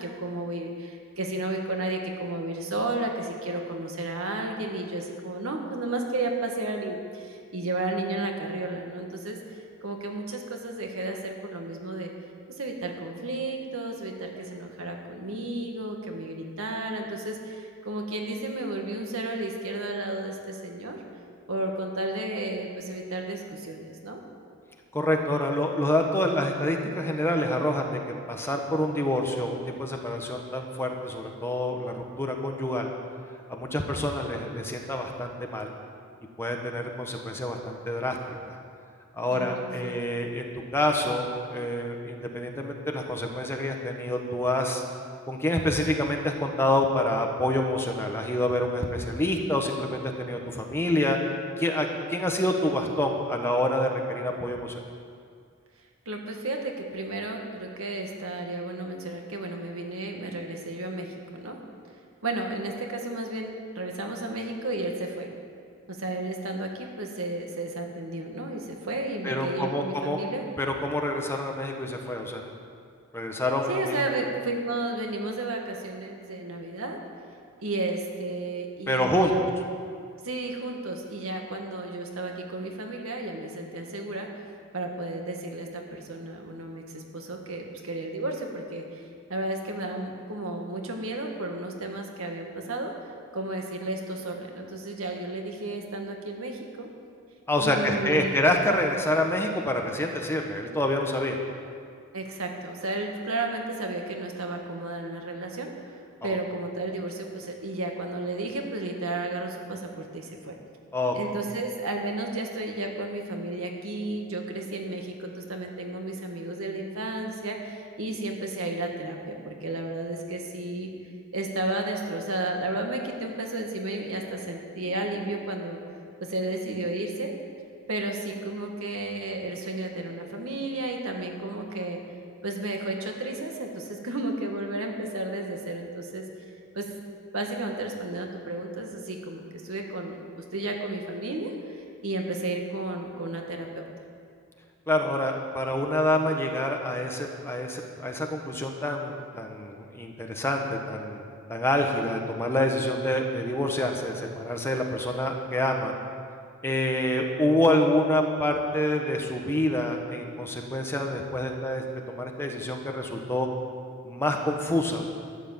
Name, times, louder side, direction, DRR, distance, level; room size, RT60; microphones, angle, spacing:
voice 1, 0.0-12.1 12.6-21.0 21.5-24.2 39.3-40.0 56.1-61.1 61.4-61.6 62.2-65.3 65.9-70.4 73.7-77.0 77.6-79.4 80.2-84.3 84.7-88.9 89.3-92.9 93.3-96.9 97.6-98.4 102.1-105.7 106.2-110.6 111.1-120.9 121.3-125.8 126.2-127.3 127.9-132.0 132.4-136.3 136.8-136.9 137.3-140.2 140.5-143.9, right 2 dB, 85° right, 2 dB, 1.9 m, -33 dB
voice 2, 24.9-28.0 28.3-32.9 33.5-35.7 36.4-38.2 38.5-38.6 39.2-44.8 45.3-51.2 51.6-54.8 69.2-70.2 70.6-72.5 73.1-74.0 78.9-79.3 97.5-101.4 106.2-106.4 110.9-111.1 144.9-151.2 151.5-155.9 156.6-163.5 164.0-165.0, left 1 dB, 10° left, 2 dB, 1.3 m, -27 dB
13.0 x 10.0 x 7.3 m, 2.2 s
head